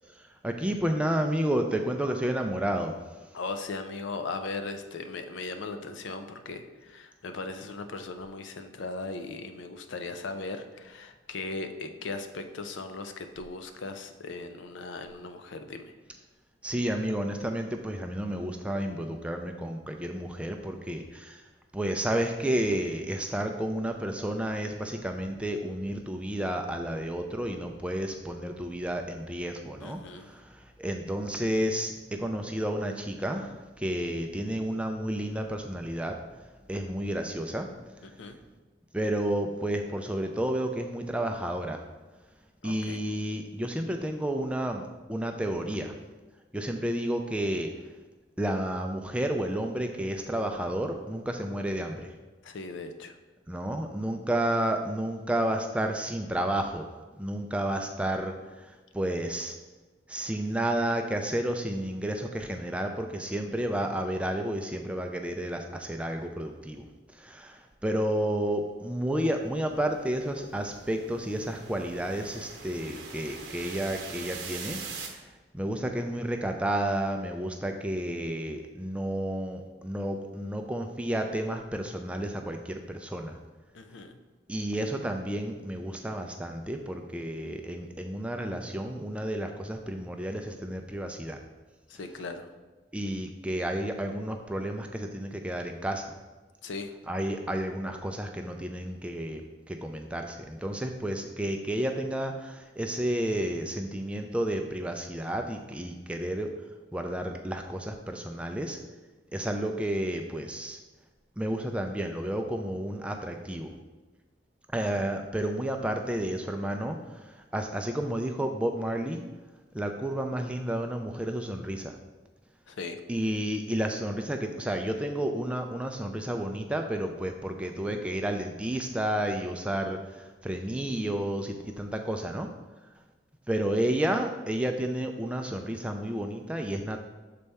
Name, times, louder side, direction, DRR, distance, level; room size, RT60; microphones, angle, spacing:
voice 1, 0.2-3.0 16.6-21.4 21.7-36.2 36.7-37.7 37.9-38.0 38.9-41.9 42.6-45.9 46.5-47.7 48.4-52.1 53.5-56.9 57.2-59.6 60.1-66.9 67.1-83.4 84.5-91.4 92.9-96.2 97.1-99.4 99.7-106.5 106.9-108.8 109.3-110.8 111.4-113.7 114.7-119.2 119.7-122.0 123.1-132.5 133.5-137.0, right 1 dB, 5° right, 4 dB, 0.3 m, -31 dB
voice 2, 3.3-15.9 29.8-30.3 38.0-38.4 42.6-43.0 52.4-53.1 83.7-84.2 91.9-92.5 96.6-96.9 122.7-123.0 127.9-128.1, left 3 dB, 85° left, 8 dB, 0.5 m, -38 dB
sound 1, 69.1-75.1, right 5 dB, 60° right, 0.9 m, -43 dB
6.6 x 4.2 x 3.4 m, 1.2 s
head